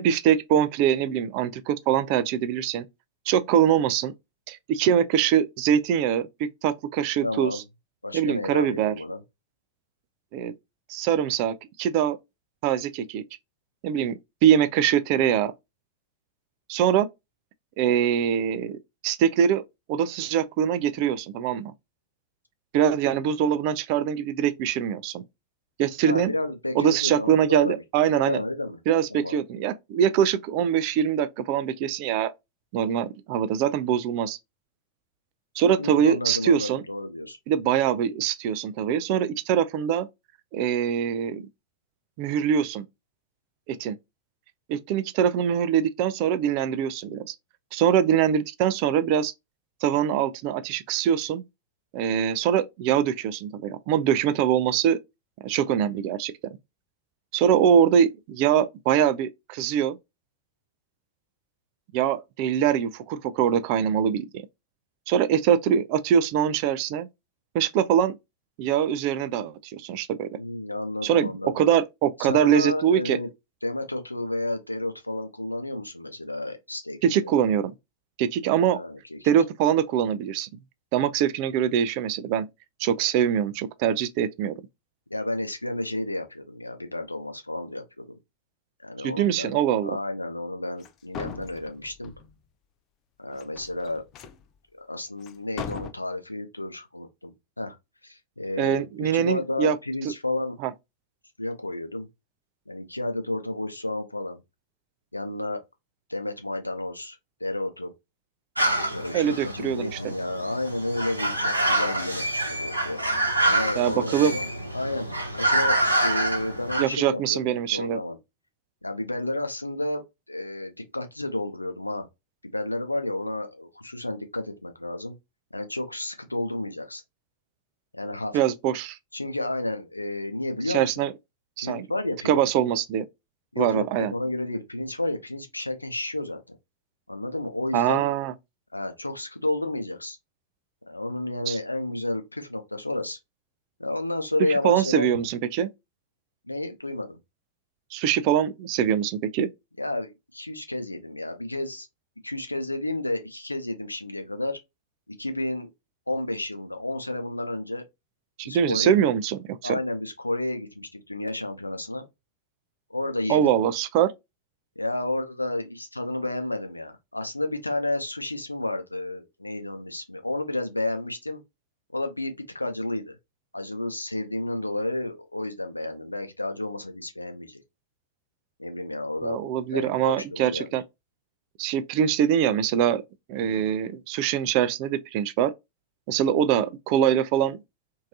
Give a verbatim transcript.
biftek, bonfile, ne bileyim antrikot falan tercih edebilirsin. Çok kalın olmasın. iki yemek kaşığı zeytinyağı, bir tatlı kaşığı tuz, ne bileyim karabiber, e, sarımsak, iki dal taze kekik, ne bileyim bir yemek kaşığı tereyağı. Sonra e, stekleri oda sıcaklığına getiriyorsun, tamam mı? Biraz yani buzdolabından çıkardığın gibi direkt pişirmiyorsun. Getirdin, oda sıcaklığına geldi. Aynen aynen. Biraz bekliyordun. Ya, yaklaşık on beş yirmi dakika falan beklesin ya normal havada. Zaten bozulmaz. Sonra tavayı ısıtıyorsun. Bir de bayağı bir ısıtıyorsun tavayı. Sonra iki tarafında eee, mühürlüyorsun etin. Etin iki tarafını mühürledikten sonra dinlendiriyorsun biraz. Sonra dinlendirdikten sonra biraz tavanın altına ateşi kısıyorsun. Eee, sonra yağ döküyorsun tavaya. Ama dökme tava olması yani çok önemli gerçekten. Sonra o orada yağ bayağı bir kızıyor. Yağ deliler gibi fokur fokur orada kaynamalı bildiğin. Sonra eti atır- atıyorsun onun içerisine. Kaşıkla falan yağı üzerine dağıtıyorsun işte böyle. Sonra o Anladım. kadar o kadar Sen lezzetli daha oluyor ki böyle demet otu veya dereotu falan kullanıyor musun mesela steak kekik için? kullanıyorum. Kekik ama Yani dereotu kekik. falan da kullanabilirsin. Damak zevkine göre değişiyor mesela. Ben çok sevmiyorum, çok tercih de etmiyorum. Ya ben eskiden de şey de yapıyordum ya. Biber dolması falan da yapıyordum. Yani Ciddi onu misin? ben Allah Allah. aynen onu ben ninetemden öğrenmiştim. Ha, mesela aslında neydi bu tarifi? Dur unuttum. Heh. Ee, Ee, bir su ninenin bardağı yaptığı... pirinç falan Ha, suya koyuyordum. Yani iki adet orta boy soğan falan. Yanına demet maydanoz, dereotu. öyle Sonra döktürüyordun işte. ya aynen öyle çok güzel bir yemek çıkıyordu. Ya Ya bakalım aynen. Mesela e, ben onu şey yapacak mısın yapıyordum benim için zaman de? zaman. Ya biberleri aslında e, dikkatlice dolduruyorum ha. Biberler var ya ona hususen dikkat etmek lazım. Yani çok sıkı doldurmayacaksın. Yani hafif. Biraz boş. Çünkü aynen e, niye biliyor musun? İçerisine Pirinç sen var ya tıka bas pirinç. olmasın diye. Var Yok var yok aynen. ona göre değil. Pirinç var ya pirinç pişerken şişiyor zaten. Anladın mı? O yüzden Aa, ha, çok sıkı doldurmayacaksın. Yani onun yani en güzel püf noktası orası. Ya ondan sonra sushi falan yavaş seviyor yavaş musun peki? neyi duymadım. Sushi falan seviyor musun peki? Ya iki üç kez yedim ya. Bir kez iki üç kez dediğimde iki kez yedim şimdiye kadar. iki bin on beş yılında on sene bundan önce biz Ciddi misin? Kore'ye Sevmiyor musun yoksa? aynen biz Kore'ye gitmiştik dünya şampiyonasına. Orada Allah yedik. Allah süper. Ya orada da hiç tadını beğenmedim ya. Aslında bir tane sushi ismi vardı. Neydi onun ismi? Onu biraz beğenmiştim. O da bir, bir tık acılıydı. Acılı sevdiğimden dolayı o yüzden beğendim. Belki de acı olmasaydı hiç beğenmeyecektim. Ne bileyim ya o Ya da olabilir yani ama hoşuma gidiyor. gerçekten şey pirinç dedin ya mesela e, sushi'nin içerisinde de pirinç var. Mesela o da kolayla falan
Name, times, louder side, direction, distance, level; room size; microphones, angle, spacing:
voice 1, 0.0-2.9 3.3-4.1 4.5-7.6 8.1-8.9 10.3-10.5 10.9-12.2 12.6-13.2 13.8-15.5 16.7-17.1 17.8-18.8 19.0-19.6 19.9-21.7 22.7-25.2 25.8-26.3 26.7-28.4 28.9-32.3 32.7-34.4 35.6-36.8 37.5-40.1 40.5-41.5 42.2-42.9 43.7-44.0 44.7-47.3 47.7-49.3 49.8-51.4 51.9-55.0 55.4-56.3 57.3-60.0 61.9-64.4 65.1-67.1 67.5-68.2 68.6-70.4 71.0-73.2 77.0-77.7 78.2-78.8 79.2-80.5 80.9-82.5 82.8-84.6 89.0-90.0 98.6-99.8 100.6-100.7 109.1-110.0 113.8-114.3 116.8-118.0 128.3-129.0 130.7-131.1 131.6-131.9 132.2-133.1 133.6-134.1 137.7-138.3 141.5-141.6 144.6-145.7 147.9-149.5 158.4-159.8 163.3-164.1 179.2-180.8 181.6-183.0 183.3-185.5 186.1-187.6, right 9 dB, 45° right, 0.4 m, -23 dB
voice 2, 7.2-7.6 8.0-9.2 26.0-27.7 28.0-28.8 29.1-29.4 35.8-37.4 70.4-71.6 72.2-73.3 73.6-77.3 78.7-79.3 85.1-88.2 88.8-92.1 93.2-94.0 94.9-97.8 98.0-100.6 101.4-102.1 102.7-104.4 105.1-105.6 106.1-107.9 108.9-113.0 113.4-114.5 114.7-115.1 115.4-118.2 118.8-120.0 120.3-122.1 122.4-125.1 125.5-127.0 127.9-128.4 129.1-130.9 131.6-132.4 133.5-133.8 134.1-136.6 137.1-138.0 138.7-140.2 140.9-143.2 143.8-145.1 146.5-147.2 149.8-151.9 152.2-154.6 155.1-155.7 156.1-157.8 158.4-158.9 159.6-162.0 162.9-163.5 164.8-171.4 171.9-173.2 173.5-177.6 178.6-179.4 179.7-180.7 183.4-183.7, left 2 dB, 85° left, 0.6 m, -31 dB
sound 1, 90.8-90.9 91.1-92.3 93.3-94.4 95.2-95.3 95.6-95.9, left 6 dB, 35° left, 0.4 m, -38 dB
sound 2, 108.6-116.9, right 1 dB, 85° right, 0.9 m, -26 dB
3.2 x 2.6 x 2.6 m
figure-of-eight pair, 90°, 0 cm